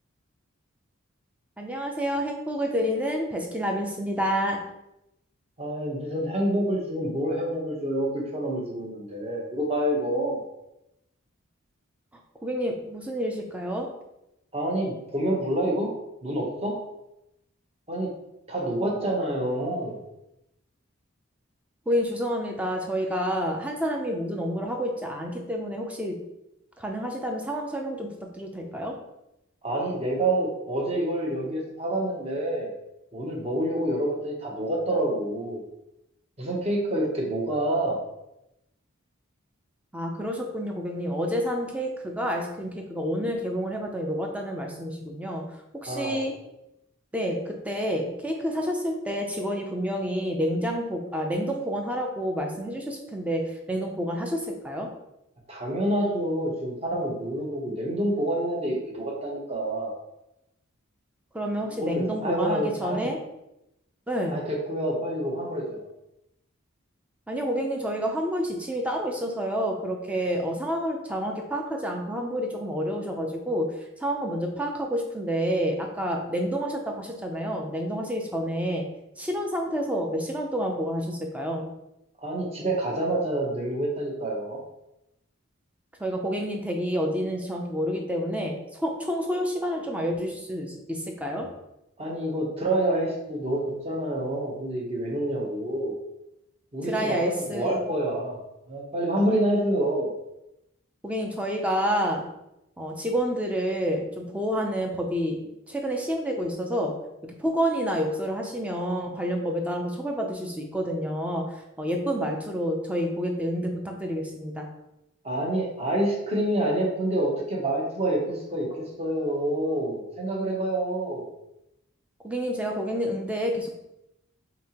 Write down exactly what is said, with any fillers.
안녕하세요. 행복을 드리는 베스킨라빈스입니다. 아, 무슨 행복을 주긴 뭘 행복을 줘요? 불편함을 주고 있는데. 이거 봐, 이거. 고객님, 무슨 일이실까요? 아니, 보면 몰라, 이거? 눈 없어? 아니, 다 녹았잖아요. 고객님, 죄송합니다. 저희가 한 사람이 모든 업무를 하고 있지 않기 때문에 혹시 가능하시다면 상황 설명 좀 부탁드려도 될까요? 아니, 내가 어제 이걸 여기에서 사갔는데, 오늘 먹으려고 열어봤더니 다 녹았더라고. 무슨 케이크가 이렇게 녹아? 아, 그러셨군요, 고객님. 어제 산 케이크가 아이스크림 케이크가 오늘 개봉을 해봤더니 녹았다는 말씀이시군요. 아, 혹시 네, 그때 케이크 사셨을 때 직원이 분명히 냉장 보, 아, 냉동 보관하라고 말씀해 주셨을 텐데 냉동 보관하셨을까요? 당연하죠. 지금 사람을 물어보고 냉동 보관했는데 이렇게 녹았다니까. 그러면 혹시 뭐 이렇게 냉동 보관하기 빨간색이야? 전에 아, 네. 됐고요. 빨리 이거 환불해줘요. 아니요, 고객님, 저희가 환불 지침이 따로 있어서요. 그렇게 어, 상황을 정확히 파악하지 않고 환불이 조금 어려우셔가지고 상황을 먼저 파악하고 싶은데 아까 냉동하셨다고 하셨잖아요. 냉동하시기 전에 실온 상태에서 몇 시간 동안 보관하셨을까요? 아니, 집에 가자마자 냉동했다니까요. 저희가 고객님 댁이 어디 있는지 정확히 모르기 때문에 소- 총 소요 시간을 좀 알려주실 수 있- 있을까요? 아니, 이거 드라이 아이스도 넣어줬잖아요. 근데 이게 왜 넣냐고. 우리 집 드라이 나가서 뭐 할 아이스 거야. 아, 빨리 환불이나 해줘요. 고객님, 저희가 어, 직원들을 좀 보호하는 법이 최근에 시행되고 있어서 이렇게 폭언이나 욕설을 하시면 관련 법에 따라서 처벌받으실 수 있거든요. 어, 예쁜 말투로 저희 고객들 응대 부탁드리겠습니다. 아니, 아이스크림이 안 예쁜데 어떻게 말투가 예쁠 수가 있겠어요. 생각을 해봐요. 고객님, 제가 고객님 응대에 계속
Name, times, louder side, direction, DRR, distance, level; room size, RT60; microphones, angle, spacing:
voice 1, 1.6-4.6 12.1-13.9 18.8-19.1 21.9-26.2 26.8-29.0 39.9-45.4 45.8-46.3 47.1-54.9 61.3-63.2 64.1-64.4 67.3-78.8 79.2-81.7 86.0-91.5 96.8-97.8 101.0-102.3 102.8-105.4 105.7-106.9 107.4-114.7 122.2-123.7, equal, 5° right, 1 dB, 0.4 m, -29 dB
voice 2, 5.6-10.4 14.5-15.9 16.2-16.8 17.9-18.1 18.5-20.0 29.6-32.7 33.1-35.6 36.4-38.0 45.9-46.2 55.5-60.0 61.7-63.1 64.3-65.8 82.2-84.6 92.0-95.9 96.7-98.4 98.7-100.1 115.2-121.3, right 1 dB, 30° right, -2 dB, 0.9 m, -27 dB
5.2 x 2.8 x 2.9 m, 0.87 s
head